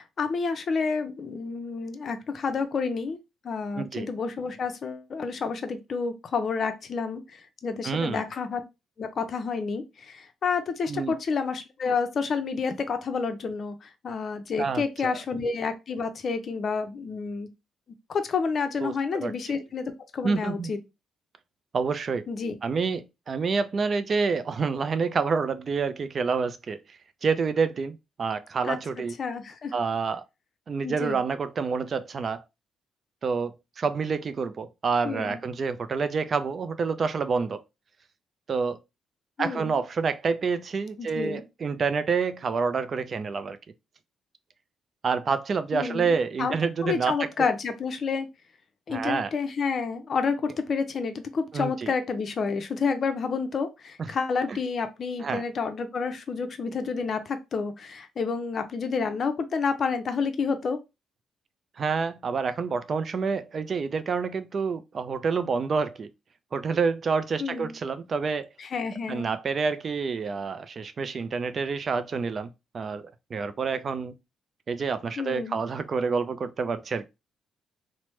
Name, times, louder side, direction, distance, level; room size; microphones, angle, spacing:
voice 1, 0.0-3.2 3.4-8.6 9.0-17.5 18.1-20.8 22.3-22.5 28.6-28.8 29.2-29.7 30.8-31.2 35.0-35.4 39.4-39.7 41.0-41.4 45.7-46.1 46.4-46.5 46.8-48.3 48.9-60.8 67.4-67.7 68.6-69.3 75.2-75.6, left 5 dB, 50° left, 0.5 m, -29 dB
voice 2, 3.7-4.1 7.8-8.2 10.9-11.1 14.6-15.2 18.8-19.6 20.2-20.7 21.7-22.3 22.6-29.2 29.7-30.2 30.7-32.4 33.2-37.6 38.5-38.8 39.4-43.6 45.0-47.5 48.9-49.3 51.5-51.9 54.5-54.6 55.2-55.4 61.8-66.1 66.5-68.5 69.1-72.5 72.7-74.1 74.7-77.0, right 5 dB, 45° right, 0.3 m, -28 dB
3.0 x 2.0 x 3.1 m
cardioid pair, 90°, 0 cm